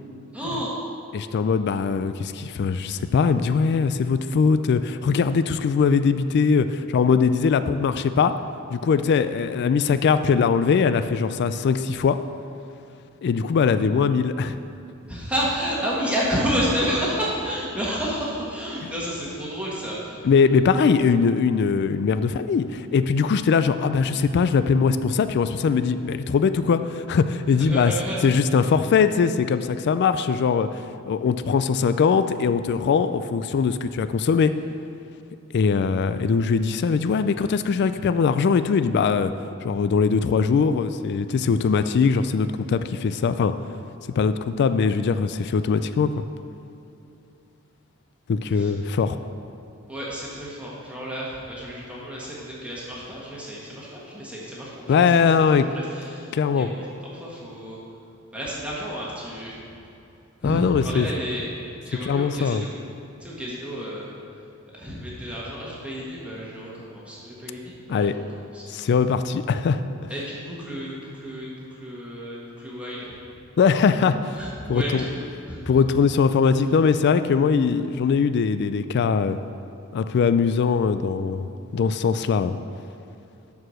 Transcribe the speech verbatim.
Et j'étais en mode, bah, euh, qu'est-ce qu'il fait? Je sais pas. Elle me dit, ouais, c'est votre faute. euh, Regardez tout ce que vous m'avez débité. euh. Genre en mode, elle disait, la pompe marchait pas. Du coup, elle, tu sais, elle, elle a mis sa carte, puis elle l'a enlevée. Elle a fait genre ça cinq six fois. Et du coup, bah, elle avait moins mille. Ah oui, à cause de... Non, non, ça c'est trop drôle ça. Mais, mais pareil, une, une, une mère de famille. Et puis du coup, j'étais là, genre, ah bah je sais pas, je vais appeler mon responsable. Puis mon responsable me dit, mais elle est trop bête ou quoi? Il dit, bah c'est c'est juste un forfait, tu sais, c'est comme ça que ça marche. Genre, euh, on te prend cent cinquante et on te rend en fonction de ce que tu as consommé. Et, euh, et donc je lui ai dit ça, elle m'a dit, ouais, mais quand est-ce que je vais récupérer mon argent et tout? Il dit, bah, euh, genre dans les deux trois jours, c'est, tu sais, c'est automatique, genre c'est notre comptable qui fait ça. Enfin, c'est pas notre comptable, mais je veux dire, c'est fait automatiquement, quoi. Donc, euh, fort. Ouais, c'est très fort. Genre là, bah, je vais lui faire un peu la scène, peut-être que là ça marche pas, je vais essayer, ça marche pas, je vais essayer, ça marche pas. Ouais, non, ouais, Bref. Et clairement. bon, parfois faut. Bah là c'est de l'argent, hein, tu. Ah non, mais Genre là, c'est les... c'est c'est au, clairement au ça. casino. Tu sais, au casino, euh, mettre de l'argent, ah, j'ai pas gagné, bah je recommence. J'ai pas gagné, je Allez, recommence. c'est reparti. Et puis boucle, boucle, boucle, boucle while. Pour Ouais, retourner, pour retourner sur l'informatique. Non, mais c'est vrai que moi, il- j'en ai eu des, des- des cas euh, un peu amusants euh, dans, dans ce sens-là.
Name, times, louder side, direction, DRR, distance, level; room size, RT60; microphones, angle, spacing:
voice 1, 0.3-0.8 15.1-20.2 27.6-28.2 48.5-48.7 49.9-56.9 57.1-57.8 58.3-59.6 60.4-61.5 61.8-62.7 63.2-64.1 64.7-68.6 70.1-73.2 74.3-75.6 76.4-76.7, equal, 5° right, -6 dB, 1.4 m, -31 dB
voice 2, 1.1-8.3 8.7-12.2 13.2-14.6 20.2-27.9 28.2-34.5 35.5-39.3 39.6-43.5 44.2-46.2 48.3-49.2 54.9-55.7 56.3-56.7 60.4-61.1 62.1-62.7 67.9-68.1 68.7-69.8 73.6-74.4 74.7-75.0 75.7-79.4 79.9-81.5 81.7-82.6, left 5 dB, 50° left, 11 dB, 0.3 m, -21 dB
12.5 x 4.7 x 6.3 m, 2.6 s
head